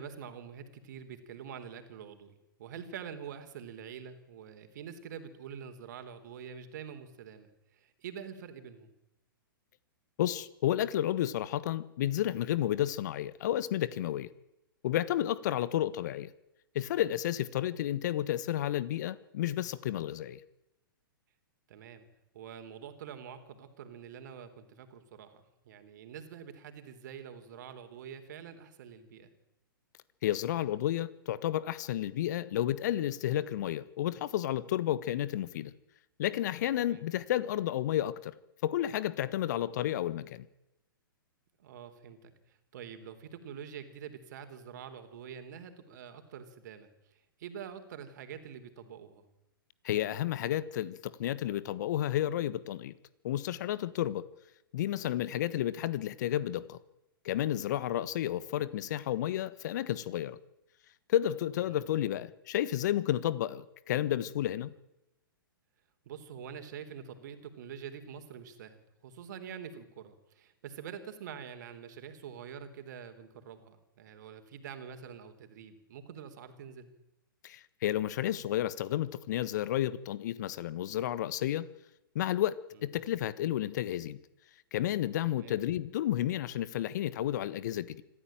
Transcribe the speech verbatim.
بسمع أمهات كتير بيتكلموا عن الأكل العضوي، وهل فعلا هو أحسن للعيلة؟ وفي ناس كده بتقول إن الزراعة العضوية مش دايما مستدامة. إيه بقى الفرق بينهم؟ بص، هو الأكل العضوي صراحة بيتزرع من غير مبيدات صناعية أو أسمدة كيماوية، وبيعتمد أكتر على طرق طبيعية. الفرق الأساسي في طريقة الإنتاج وتأثيرها على البيئة، مش بس القيمة الغذائية. تمام. هو الموضوع طلع معقد أكتر من اللي أنا كنت فاكره بصراحة. يعني الناس بقى بتحدد إزاي لو الزراعة العضوية فعلا أحسن للبيئة؟ هي الزراعة العضوية تعتبر أحسن للبيئة لو بتقلل استهلاك المية وبتحافظ على التربة والكائنات المفيدة، لكن أحيانا تمام. بتحتاج أرض أو مية أكتر، فكل حاجة بتعتمد على الطريقة والمكان. آه فهمتك. طيب لو في تكنولوجيا جديدة بتساعد الزراعة العضوية إنها تبقى أكتر استدامة، إيه بقى أكتر الحاجات اللي بيطبقوها؟ هي أهم حاجات التقنيات اللي بيطبقوها هي الري بالتنقيط ومستشعرات التربة، دي مثلا من الحاجات اللي بتحدد الاحتياجات بدقة. كمان الزراعة الرأسية وفرت مساحة ومية في أماكن صغيرة. تقدر تقدر تقول لي بقى شايف إزاي ممكن نطبق الكلام ده بسهولة هنا؟ بص، هو أنا شايف إن تطبيق التكنولوجيا دي في مصر مش سهل، خصوصا يعني في القرى. بس بدأت أسمع يعني عن مشاريع صغيرة كده بنجربها، يعني لو في دعم مثلا أو تدريب ممكن الأسعار تنزل. هي لو مشاريع صغيرة استخدمت تقنيات زي الري بالتنقيط مثلا والزراعة الرأسية، مع الوقت مم. التكلفة هتقل والإنتاج هيزيد. كمان الدعم تمام. والتدريب دول مهمين عشان الفلاحين يتعودوا على الأجهزة الجديدة.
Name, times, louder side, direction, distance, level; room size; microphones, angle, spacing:
voice 1, 0.0-8.9 15.5-15.7 21.7-22.1 22.3-29.3 36.8-37.0 41.6-49.3 57.8-58.1 61.6-62.2 66.0-76.9 82.7-82.9 85.3-85.6, right 8 dB, 55° right, 3.7 m, -46 dB
voice 2, 10.2-14.3 14.8-16.3 16.7-20.4 30.2-35.7 36.2-38.3 38.6-40.5 49.8-52.9 53.2-54.3 54.7-56.8 57.2-60.4 61.1-64.7 77.4-81.7 82.1-84.2 84.7-88.0, left 12 dB, 55° left, 1.3 m, -31 dB
26.0 x 15.0 x 9.0 m
figure-of-eight pair, 115°, 12 cm